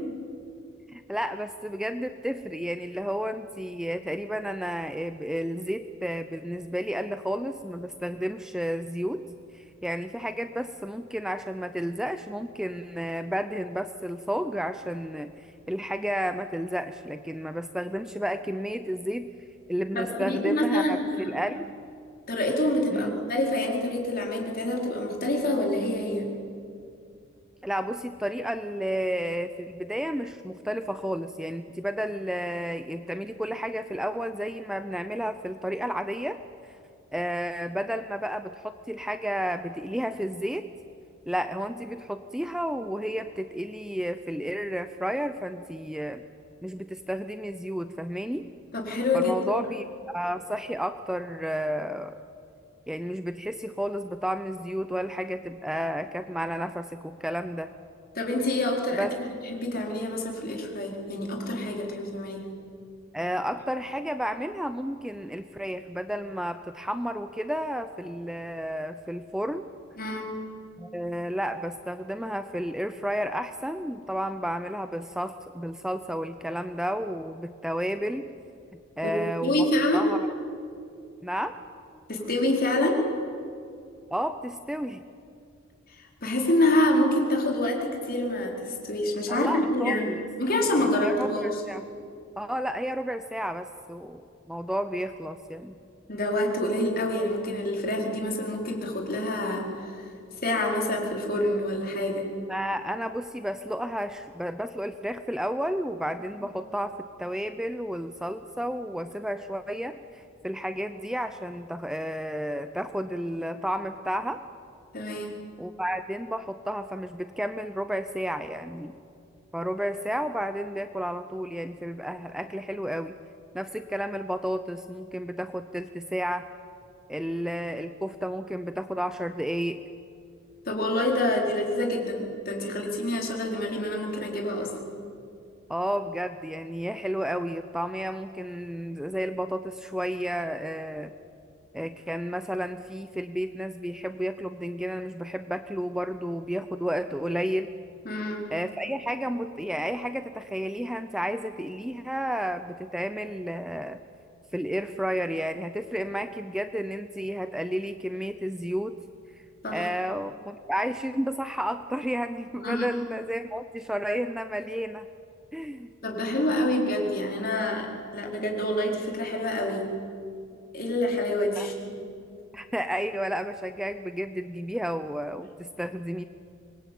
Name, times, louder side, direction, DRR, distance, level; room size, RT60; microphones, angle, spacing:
voice 1, 0.9-9.2 9.5-19.3 19.7-21.7 22.9-23.2 27.6-36.4 37.1-40.7 41.3-46.2 46.6-48.5 49.1-52.2 52.9-57.7 58.9-59.1 63.1-69.7 70.8-78.3 79.0-79.7 79.9-80.3 81.2-81.6 84.1-85.0 89.3-90.3 90.7-91.8 92.4-94.2 94.5-95.7 102.5-114.4 115.6-118.9 119.5-123.2 123.5-126.5 127.1-129.8 135.7-141.1 141.7-147.7 148.5-154.0 154.5-158.9 159.7-165.1 165.5-165.9 171.6-171.7 172.5-176.2, equal, 5° right, 9 dB, 0.6 m, -32 dB
voice 2, 19.9-21.4 22.3-26.3 48.7-49.6 58.1-62.4 70.0-70.3 79.0-79.1 79.4-80.1 82.1-83.0 85.9-90.1 90.4-91.6 96.1-100.0 100.4-102.3 114.9-115.4 130.6-134.7 148.0-148.5 159.6-159.9 162.6-162.9 166.0-169.9 170.7-172.0, left 1 dB, 45° left, 1 dB, 4.6 m, -27 dB
25.5 x 21.5 x 9.3 m, 2.4 s
head